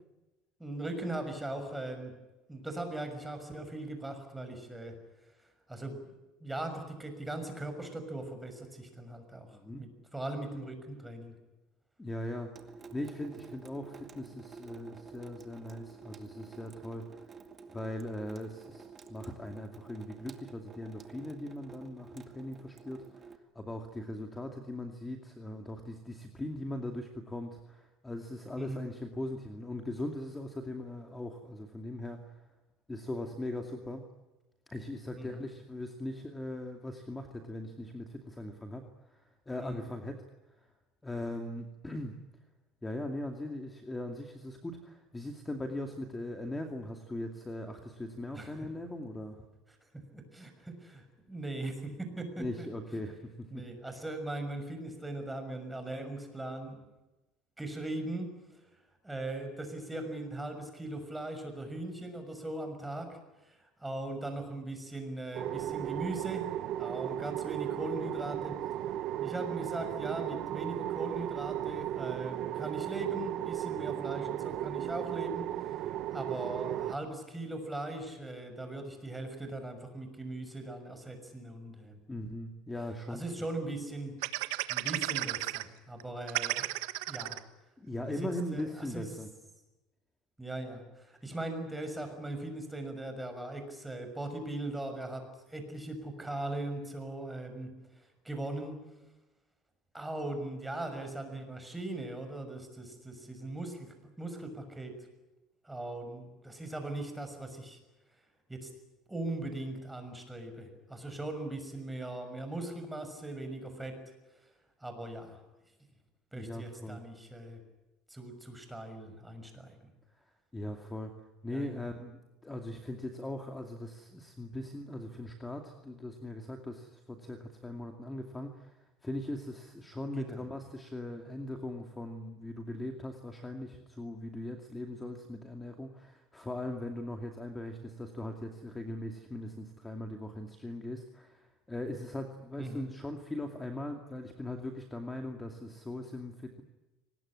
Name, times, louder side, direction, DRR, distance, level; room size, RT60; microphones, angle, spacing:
voice 1, 0.6-2.1 2.5-4.9 5.7-6.1 6.4-9.5 9.8-11.3 28.6-28.8 35.2-35.4 39.6-39.8 48.3-48.5 49.9-52.7 53.5-56.8 57.6-58.6 59.0-66.5 66.8-68.6 69.2-75.7 76.1-82.0 83.1-84.1 84.7-86.7 87.1-87.4 88.5-88.6 88.9-89.1 90.4-95.2 95.5-97.7 98.0-98.8 99.9-104.9 105.6-107.8 108.5-108.7 109.1-114.0 114.8-115.4 116.3-117.6 118.1-119.7 121.5-121.8 130.1-130.4 142.6-142.9, right 2 dB, 10° right, 6 dB, 6.1 m, -39 dB
voice 2, 9.5-9.9 12.0-12.5 12.9-17.3 17.7-32.4 32.9-34.1 34.7-40.2 41.0-42.2 42.8-49.4 52.4-53.6 82.1-83.2 87.8-89.3 116.3-117.0 120.2-121.1 121.4-146.6, left 1 dB, 10° left, 4 dB, 2.5 m, -40 dB
Water tap faucet / Sink (filling or washing) / Drip, 12.5-23.4, right 5 dB, 30° right, 2.2 m, -50 dB
sound 1, 65.3-77.0, right 12 dB, 60° right, 1.1 m, -35 dB
Ducktoy Quackers, 84.2-85.6 86.0-86.1 86.3-87.4 88.0-88.1 88.4-88.6, right 18 dB, 90° right, 1.3 m, -33 dB
24.5 x 19.5 x 9.9 m, 1.0 s
cardioid pair, 125°, 0 cm